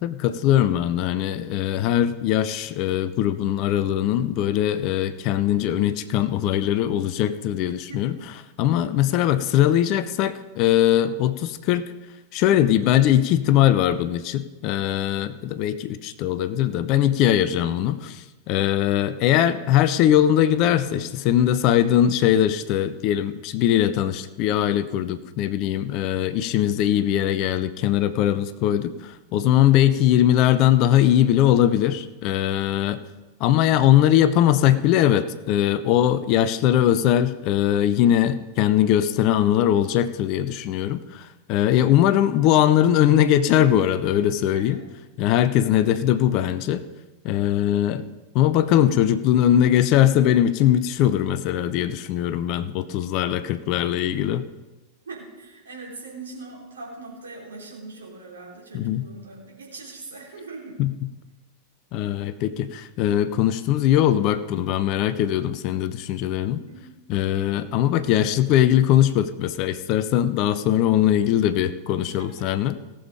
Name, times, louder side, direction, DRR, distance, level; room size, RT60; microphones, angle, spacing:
voice 1, 0.0-8.2 8.6-11.8 12.3-33.0 33.4-44.8 45.2-46.8 47.2-48.0 48.3-54.4 58.7-59.1 60.8-61.1 61.9-66.6 67.1-72.8, left 11 dB, 40° left, 13 dB, 0.7 m, -21 dB
voice 2, 7.9-8.3 44.5-44.9 55.1-60.8 66.5-66.9 67.7-67.9 72.4-72.5, right 3 dB, 70° right, -3 dB, 3.7 m, -41 dB
17.5 x 7.1 x 5.1 m, 1.1 s
figure-of-eight pair, 90°, 0 cm